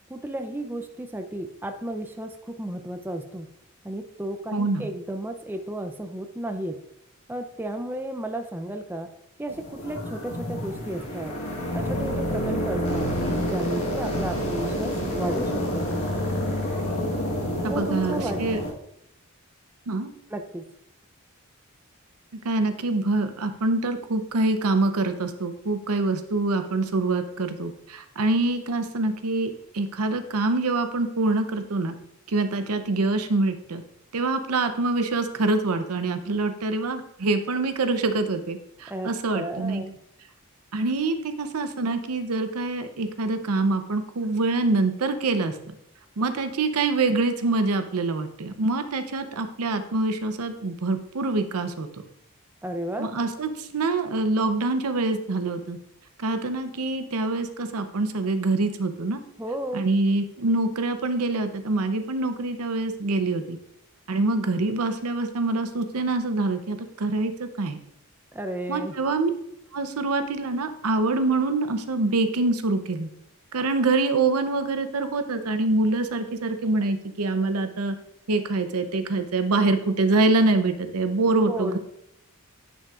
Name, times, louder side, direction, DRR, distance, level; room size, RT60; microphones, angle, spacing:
voice 1, 0.1-3.5 3.8-6.8 7.3-9.1 9.4-11.3 11.7-13.1 13.4-15.9 17.7-18.4 20.3-20.6 38.9-40.0 52.6-53.1 59.4-59.9 68.3-68.9 81.5-81.8, right 1 dB, 10° right, 6 dB, 0.5 m, -33 dB
voice 2, 4.5-4.9 17.6-18.6 19.9-20.1 22.4-31.9 32.3-33.8 34.1-39.8 40.7-45.5 46.2-51.9 53.0-55.8 56.2-59.2 59.7-63.6 64.1-67.8 68.7-69.3 69.7-73.1 73.5-78.0 78.3-81.8, right 3 dB, 85° right, 8 dB, 0.7 m, -25 dB
sound 1, 9.5-18.7, equal, 75° left, 1.4 m, -28 dB
9.6 x 5.8 x 2.4 m, 0.77 s
head